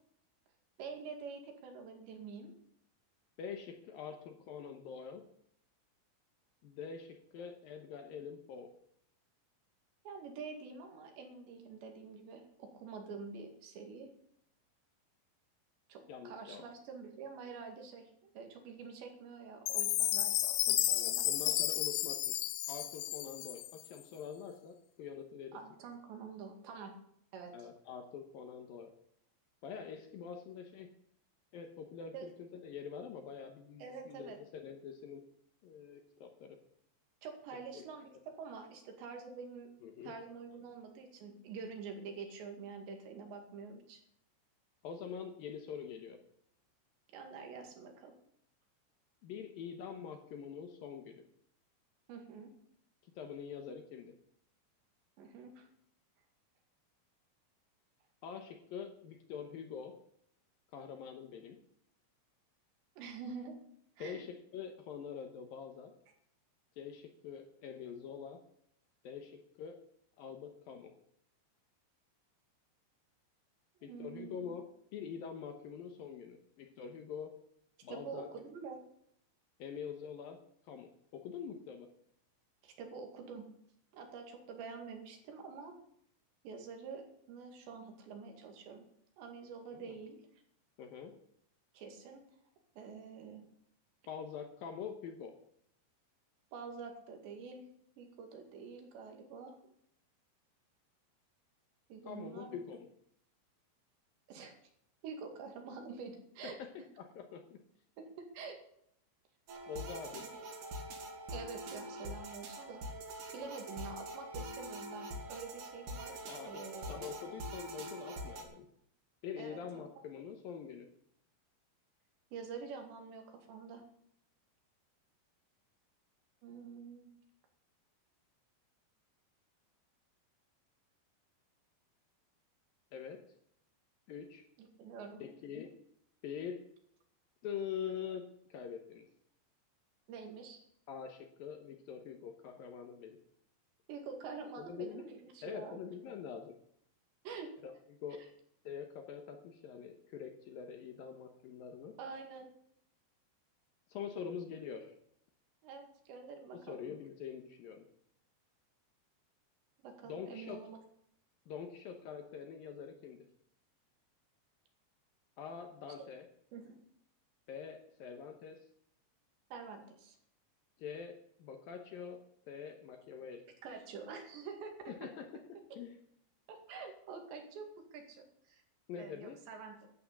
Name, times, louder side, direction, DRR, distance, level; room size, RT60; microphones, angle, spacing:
voice 1, 0.8-2.5 10.1-14.1 15.9-21.3 25.5-26.9 27.3-27.7 32.1-32.3 33.8-34.4 37.2-39.7 40.0-44.0 47.1-48.1 52.1-52.5 55.2-55.7 63.0-63.6 64.0-64.2 73.8-74.5 77.9-78.8 82.6-83.5 83.9-85.8 86.4-88.8 89.2-90.2 91.7-92.2 92.8-93.4 96.5-97.7 98.0-99.6 101.9-102.6 104.3-104.5 105.0-106.6 108.0-108.6 110.2-110.3 111.3-112.8 113.3-116.2 116.4-116.9 119.4-119.8 122.3-123.8 126.4-127.1 134.6-135.3 140.1-140.6 143.9-145.8 147.2-147.5 152.0-152.5 155.6-156.8 159.8-160.8 166.5-166.8 169.5-170.2 173.6-174.7 175.0-175.1 176.5-178.6 179.0-179.9, right 5 dB, 80° right, 4 dB, 4.5 m, -47 dB
voice 2, 3.4-5.2 6.6-8.7 16.1-16.7 20.9-22.4 22.7-25.6 27.5-28.9 29.6-30.9 31.5-32.3 32.6-35.2 35.6-36.6 37.5-37.8 39.8-40.1 44.8-46.2 49.2-51.2 53.1-54.1 58.2-60.0 60.7-61.6 64.0-65.9 66.8-68.4 69.0-69.8 70.2-71.0 73.8-77.4 77.8-78.3 79.6-80.4 80.7-81.9 89.7-90.0 90.8-91.2 94.1-95.4 102.1-102.9 106.4-107.6 109.6-110.3 116.3-116.6 116.9-118.7 119.2-120.9 132.9-133.2 134.1-134.5 135.2-135.7 136.2-136.6 137.4-138.2 138.5-139.1 140.9-143.2 144.6-145.0 145.4-146.5 147.6-148.2 148.6-152.0 153.9-154.9 156.5-157.9 160.1-160.6 161.5-163.3 165.4-166.3 167.5-168.6 170.8-173.5 174.9-176.0 178.9-179.4, left 7 dB, 70° left, 6 dB, 2.5 m, -45 dB
Chime, 19.7-23.9, left 14 dB, 85° left, 3.2 m, -32 dB
sound 1, 109.5-118.4, right 1 dB, 50° right, 3.5 m, -44 dB
12.5 x 8.6 x 8.5 m, 0.69 s
omnidirectional pair, 5.1 m